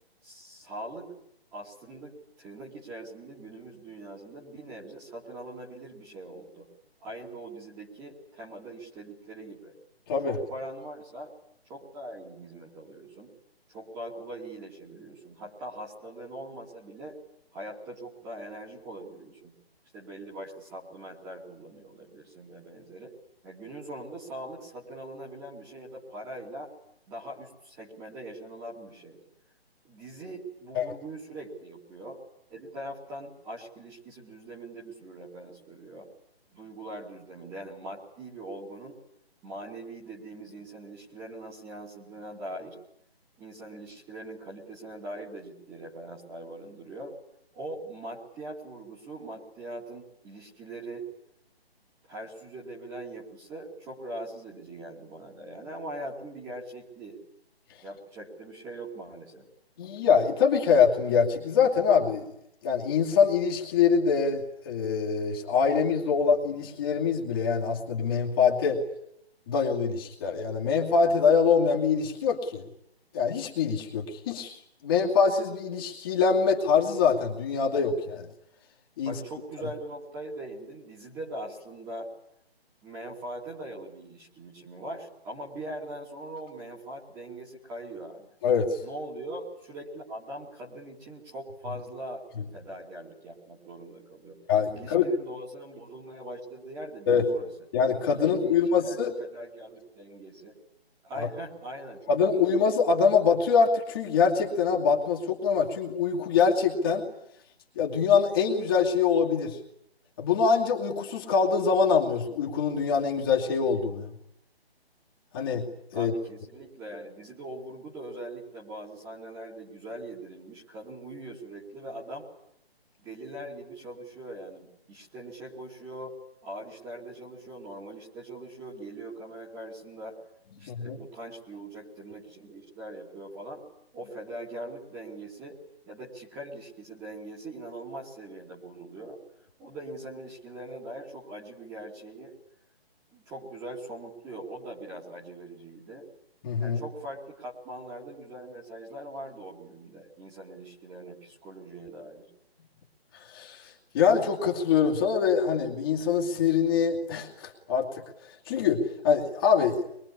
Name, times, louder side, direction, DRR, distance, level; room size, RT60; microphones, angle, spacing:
voice 1, 0.2-1.1 1.5-6.7 7.0-9.7 10.2-11.3 11.6-13.3 13.7-17.2 17.5-19.5 19.9-23.1 23.4-26.7 27.1-29.2 29.8-32.2 32.5-36.1 36.5-39.0 39.4-42.8 43.4-47.1 47.5-51.1 52.1-57.2 57.8-59.5 79.0-82.1 82.8-88.3 88.8-92.2 92.5-94.4 94.7-97.5 98.3-100.6 101.0-102.6 115.9-122.3 123.0-126.1 126.4-130.2 130.6-133.6 133.9-135.6 135.9-139.2 139.6-142.3 143.1-146.1 146.6-152.3, right 1 dB, 10° right, -3 dB, 2.7 m, -42 dB
voice 2, 10.1-10.4 30.7-30.9 59.8-62.3 62.6-68.8 69.5-72.6 73.1-78.3 79.0-79.2 88.4-88.8 94.5-95.0 97.1-97.3 97.7-99.1 101.2-101.3 102.1-107.0 107.8-109.6 110.2-114.1 115.3-115.7 115.9-116.1 130.6-131.0 146.4-146.8 153.1-158.0 158.5-159.8, left 6 dB, 20° left, -2 dB, 2.6 m, -24 dB
23.5 x 23.0 x 10.0 m, 0.75 s
hypercardioid pair, 165°, 32 cm